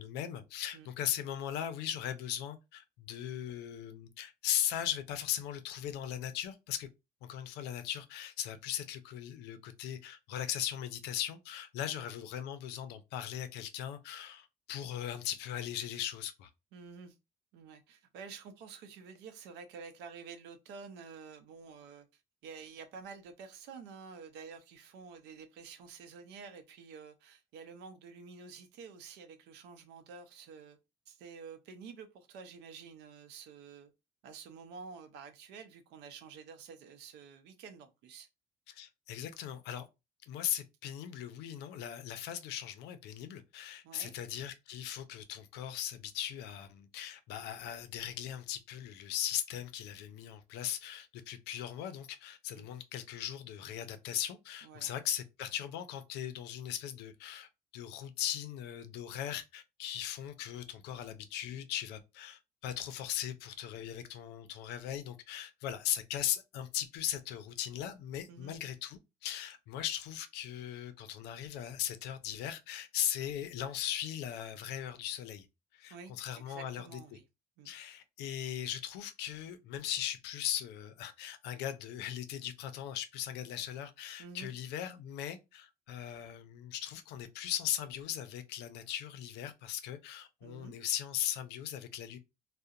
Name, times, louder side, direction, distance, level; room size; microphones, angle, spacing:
voice 1, 0.0-6.9 7.2-16.5 38.7-39.9 40.2-75.5 75.7-77.0 77.6-92.2, left 11 dB, 85° left, 0.5 m, -38 dB
voice 2, 16.7-17.2 17.5-30.8 31.1-33.9 34.2-38.3 43.8-44.1 52.5-52.7 54.6-54.9 68.3-68.5 75.9-77.2 77.6-77.7 84.2-84.5 90.4-90.7, right 5 dB, 85° right, 0.6 m, -50 dB
2.4 x 2.1 x 2.6 m
cardioid pair, 110°, 17 cm